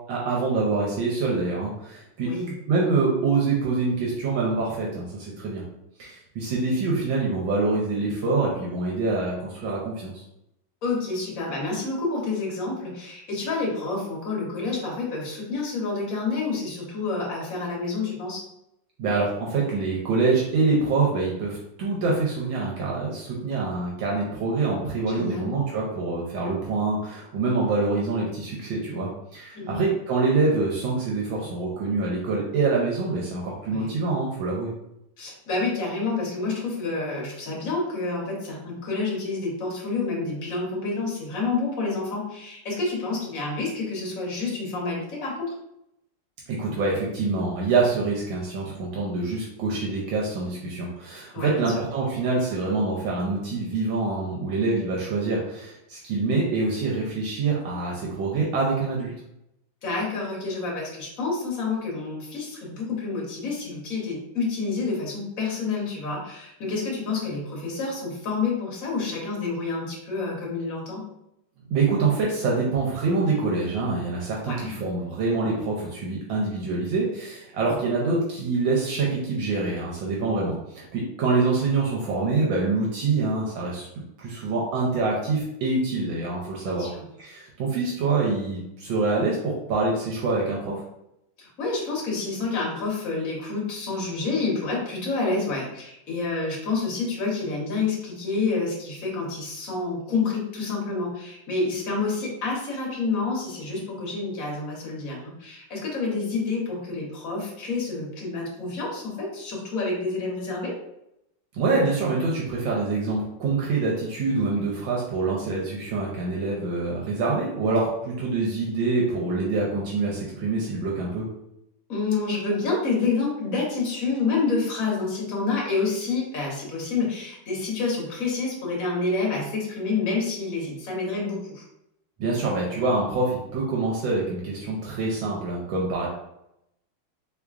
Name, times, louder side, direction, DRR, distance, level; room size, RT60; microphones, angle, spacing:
voice 1, 0.1-2.3 2.7-5.6 6.0-10.2 19.0-34.7 46.5-59.1 71.7-83.9 84.2-86.9 87.2-90.8 111.5-121.3 132.2-136.1, right 3 dB, 75° right, -3 dB, 1.4 m, -25 dB
voice 2, 10.8-18.4 25.1-25.5 29.5-29.9 33.7-33.9 35.2-45.5 51.3-51.7 59.8-71.0 74.4-74.7 77.6-77.8 86.6-87.0 91.4-110.7 121.9-131.7, left 3 dB, 50° left, -3 dB, 1.2 m, -28 dB
3.5 x 3.3 x 2.4 m, 0.82 s
omnidirectional pair, 2.2 m